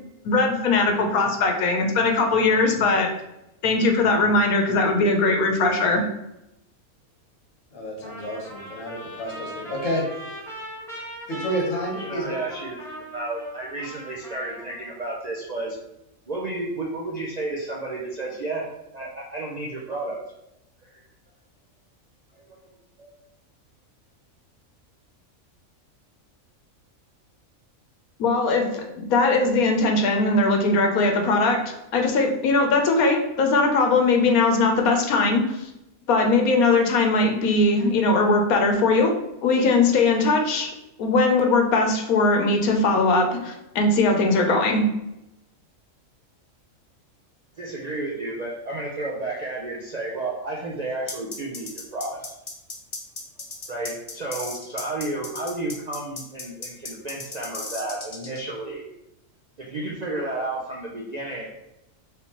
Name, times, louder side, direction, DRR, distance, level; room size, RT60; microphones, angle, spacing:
voice 1, 0.2-3.1 3.6-6.0 28.2-35.7 36.1-39.1 39.4-40.7 41.0-44.9, left 3 dB, 85° left, 3 dB, 1.2 m, -20 dB
voice 2, 7.7-10.4 11.3-12.3, equal, 65° left, -2 dB, 1.5 m, -30 dB
Trumpet, 8.0-15.0, equal, ahead, 0.9 m, -39 dB
voice 3, 12.0-15.8 16.3-20.2 20.8-21.0 22.3-22.6 23.0-23.2 47.6-52.3 53.7-58.9 59.6-61.5, right 2 dB, 55° right, -3 dB, 0.4 m, -32 dB
sound 1, 51.1-58.4, left 3 dB, 45° left, 0.3 m, -35 dB
4.3 x 3.4 x 2.9 m, 0.88 s
omnidirectional pair, 1.5 m